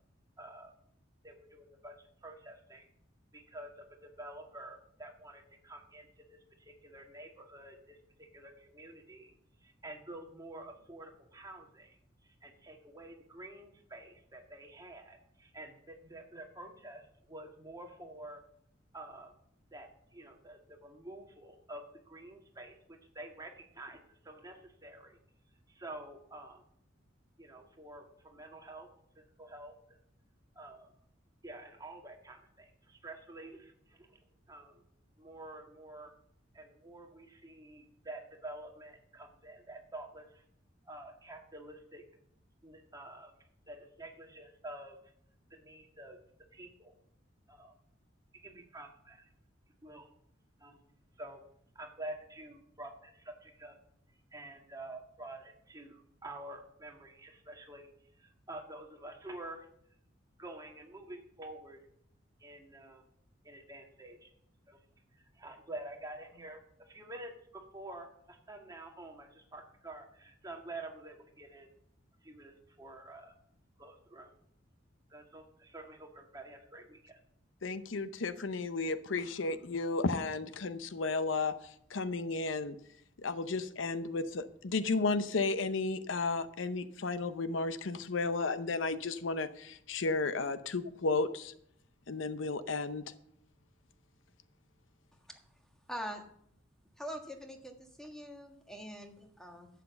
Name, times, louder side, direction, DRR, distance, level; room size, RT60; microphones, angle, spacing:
voice 1, 0.4-0.7 1.2-2.9 3.3-9.3 9.6-18.4 18.9-19.3 19.7-25.2 25.7-26.6 27.4-28.9 29.2-30.0 30.6-30.9 31.4-34.2 34.5-34.8 35.2-36.1 36.5-40.4 40.8-42.0 42.6-43.3 43.7-45.1 45.5-46.2 46.5-46.9 47.5-47.7 48.3-49.3 49.8-50.1 50.6-50.8 51.2-51.4 51.8-53.8 54.3-59.7 60.4-61.8 62.4-63.0 63.4-64.3 64.7-64.8 65.1-71.7 72.2-73.3 73.8-74.3 75.1-77.2, right 1 dB, 20° right, 2 dB, 1.9 m, -49 dB
voice 2, 77.6-81.5 81.9-82.8 83.2-91.5 92.1-93.0, left 3 dB, 75° left, 13 dB, 0.7 m, -33 dB
voice 3, 95.9-96.2 97.0-99.7, equal, 5° left, 3 dB, 1.6 m, -43 dB
12.0 x 8.3 x 7.1 m, 0.69 s
head